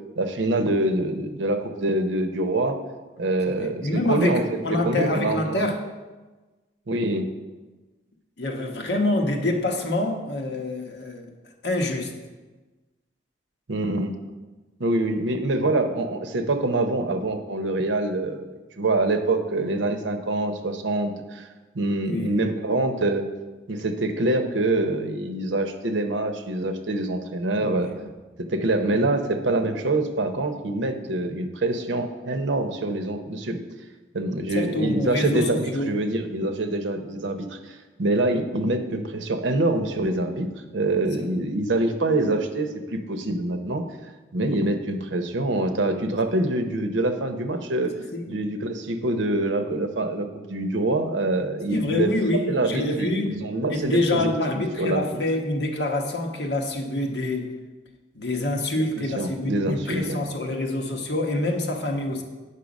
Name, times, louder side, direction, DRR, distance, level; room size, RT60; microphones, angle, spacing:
voice 1, 0.2-2.8 3.2-5.6 6.9-7.3 13.7-14.1 14.8-21.5 21.7-23.3 23.7-27.9 28.5-33.6 34.1-40.5 40.7-43.8 44.3-47.9 48.3-52.1 52.5-55.2 58.7-60.2, right 2 dB, 85° right, 7 dB, 0.8 m, -25 dB
voice 2, 3.5-5.8 8.4-11.3 11.6-12.1 22.0-22.4 27.6-28.0 34.5-35.9 41.2-41.3 48.1-48.3 51.7-53.3 53.7-57.5 58.1-62.2, left 2 dB, 65° left, 2 dB, 1.1 m, -26 dB
8.5 x 5.5 x 5.2 m, 1.2 s
head